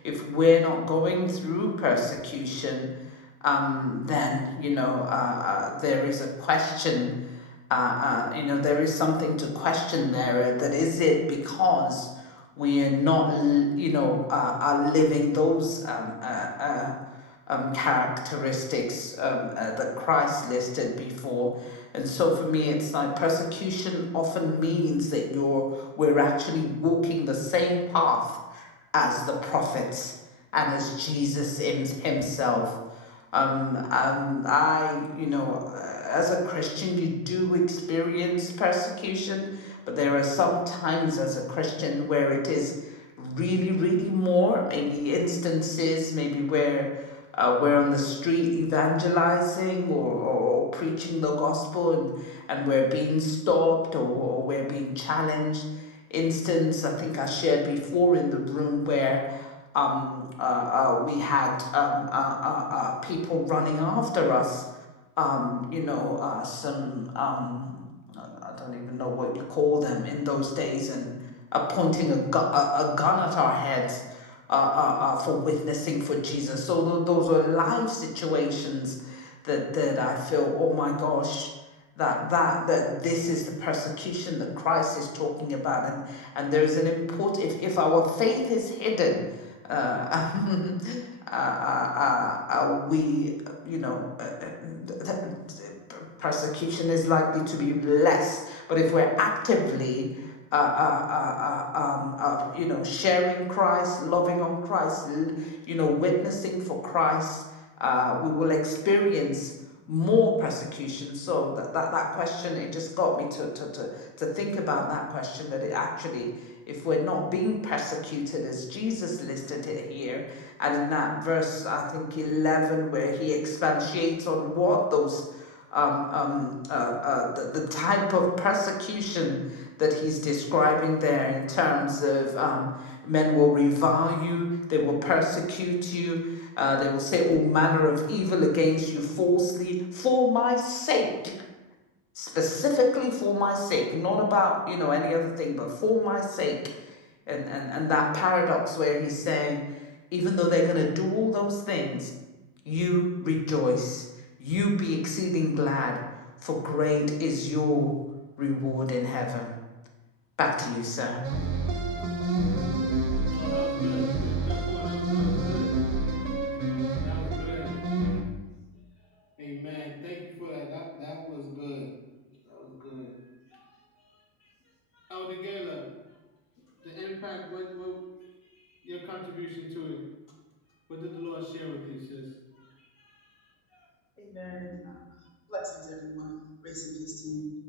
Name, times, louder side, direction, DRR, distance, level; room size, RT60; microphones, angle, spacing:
voice 1, 0.0-3.2 3.4-17.0 17.2-30.1 30.5-64.6 65.2-67.8 68.1-71.1 71.5-81.5 82.0-93.3 93.6-107.4 107.8-109.5 109.9-141.3 142.2-147.0 147.3-152.1 152.7-154.1 154.4-156.0 156.4-157.9 158.4-159.5 160.4-161.2, left 3 dB, 75° left, 3 dB, 0.8 m, -26 dB
sound 1, 161.2-168.2, right 2 dB, 40° right, 0.5 m, -28 dB
voice 2, 162.8-165.8 166.5-168.1 169.1-172.0 172.3-173.1 173.5-174.5 174.9-176.2 176.8-180.1 180.9-183.9, left 2 dB, 40° left, -3 dB, 0.7 m, -40 dB
voice 3, 184.2-185.0 185.5-186.4 186.6-187.5, equal, 15° left, -2 dB, 0.5 m, -39 dB
4.9 x 2.2 x 2.3 m, 1.1 s
supercardioid pair, 140°, 39 cm